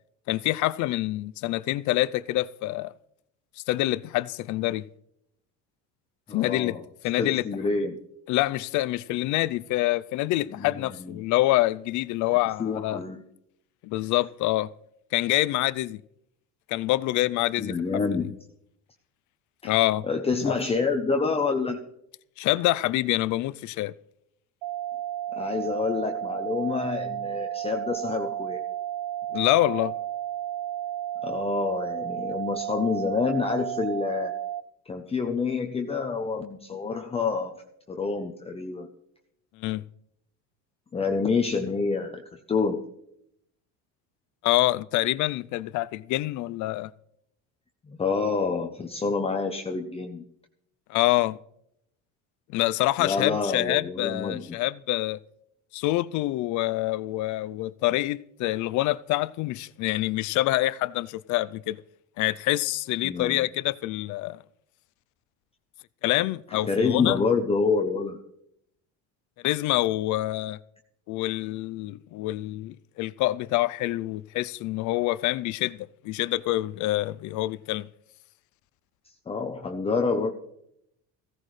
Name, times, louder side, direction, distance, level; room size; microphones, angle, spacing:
voice 1, 0.3-2.9 3.7-4.8 6.3-6.7 7.0-7.4 8.3-13.0 13.8-14.7 15.1-16.0 16.7-17.7 19.6-20.0 20.4-20.5 22.4-23.9 29.3-29.9 39.6-39.8 44.4-46.9 50.9-51.4 52.5-55.2 55.7-61.8 62.2-64.4 66.0-67.2 69.4-70.6 71.1-75.8 76.0-77.9, left 17 dB, 55° left, 0.5 m, -26 dB
voice 2, 6.3-6.8 7.2-8.0 10.5-11.2 12.6-13.2 17.6-18.3 19.6-19.7 20.0-21.8 25.3-28.6 31.2-34.3 34.9-37.6 37.9-38.9 40.9-42.2 42.5-42.8 47.9-50.2 53.0-54.6 63.0-63.5 66.5-68.2 79.3-80.3, left 4 dB, 15° left, 0.8 m, -27 dB
sound 1, 24.6-34.6, right 12 dB, 70° right, 0.6 m, -32 dB
16.0 x 15.0 x 3.2 m
cardioid pair, 130°, 36 cm